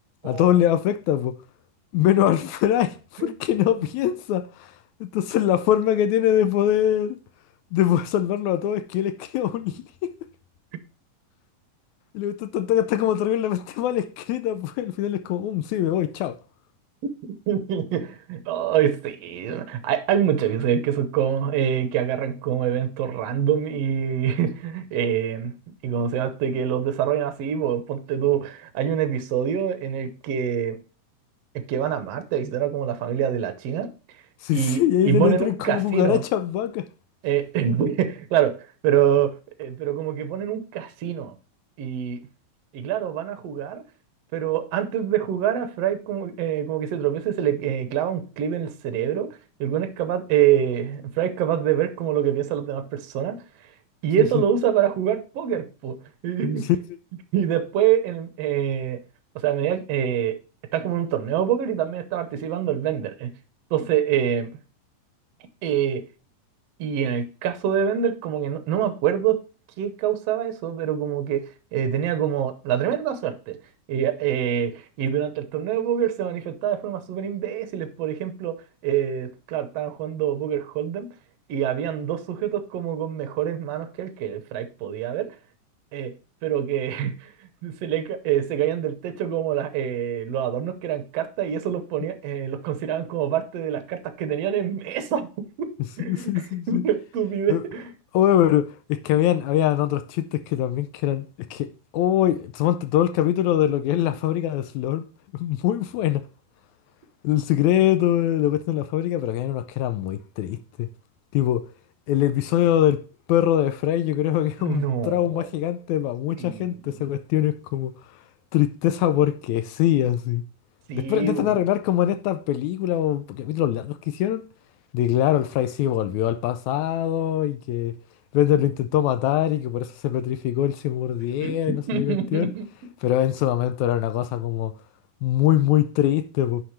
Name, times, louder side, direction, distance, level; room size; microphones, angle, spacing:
voice 1, 0.2-1.4 1.9-4.7 5.0-7.2 7.7-10.2 12.1-16.4 34.4-36.9 54.2-54.4 96.1-96.8 97.5-97.6 98.1-105.0 105.3-106.2 107.2-110.9 111.3-111.7 112.1-113.0 113.3-117.9 118.5-120.4 120.9-124.4 124.9-128.0 128.3-132.5 133.0-134.7 135.2-136.6, left 11 dB, 85° left, 1.7 m, -23 dB
voice 2, 17.5-30.8 31.5-33.9 34.5-36.2 37.2-38.6 38.8-41.4 41.8-42.2 42.7-43.8 44.3-53.4 54.0-56.0 56.2-56.7 57.3-59.0 59.3-60.4 60.7-63.3 63.7-64.5 65.6-66.0 66.8-69.4 69.8-73.6 73.9-78.6 78.8-81.1 81.5-85.3 85.9-86.1 86.4-87.3 87.6-95.7 96.0-97.9 114.6-115.4 116.4-117.0 120.9-121.6 131.4-132.7, right 9 dB, 70° right, 1.6 m, -25 dB
10.0 x 5.7 x 3.1 m
omnidirectional pair, 3.9 m